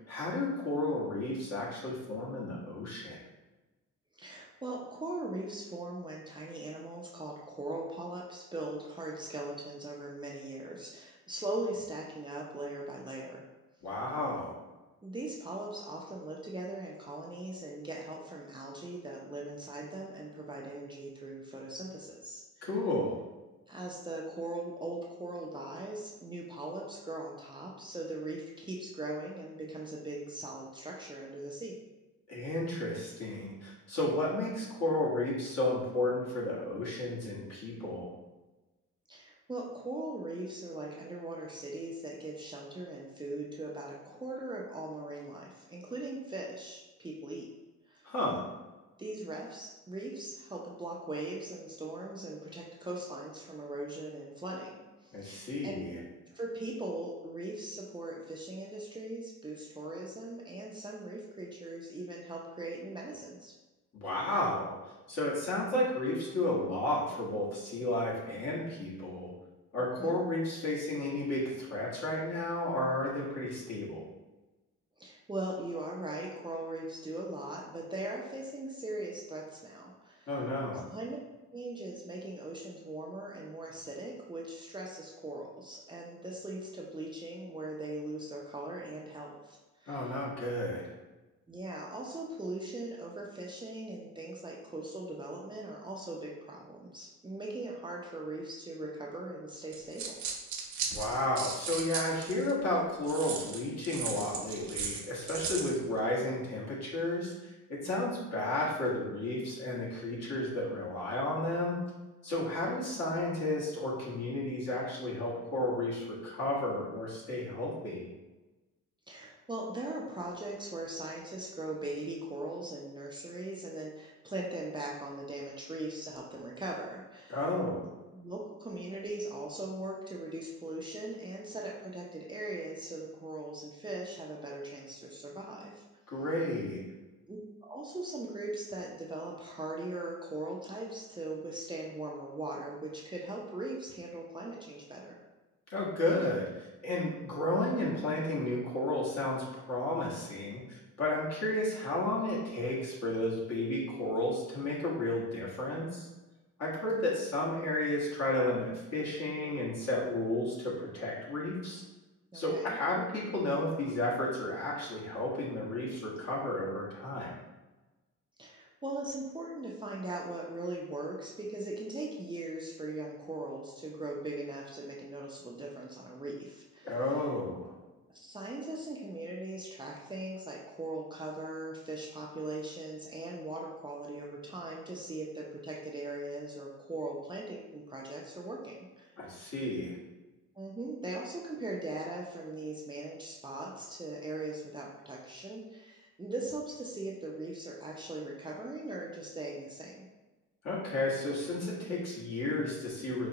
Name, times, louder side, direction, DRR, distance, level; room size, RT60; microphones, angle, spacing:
voice 1, 0.1-3.2 13.8-14.6 22.7-23.2 32.3-38.1 48.0-48.4 55.1-56.0 63.9-64.8 65.1-69.3 69.7-74.0 80.3-80.8 89.9-90.9 100.9-111.8 112.2-118.1 127.3-127.9 136.1-136.8 145.7-156.1 156.6-161.8 162.3-167.4 176.8-177.7 189.2-190.0 200.6-203.3, left 1 dB, 55° left, -6 dB, 1.5 m, -33 dB
voice 2, 4.1-13.4 15.0-22.7 23.7-31.7 39.1-47.4 47.9-48.0 49.0-55.8 56.3-63.5 69.8-70.2 75.0-80.3 80.7-81.2 81.5-90.2 91.5-100.2 107.8-108.0 112.5-112.6 119.1-127.4 128.1-135.8 137.3-145.2 162.3-162.8 168.4-177.3 178.3-189.1 190.6-200.1, right 2 dB, 15° right, -3 dB, 0.5 m, -40 dB
sound 1, 99.7-102.5 103.1-105.8, right 6 dB, 70° right, 0.7 m, -37 dB
4.7 x 2.2 x 2.9 m, 1.1 s
cardioid pair, 90°, 30 cm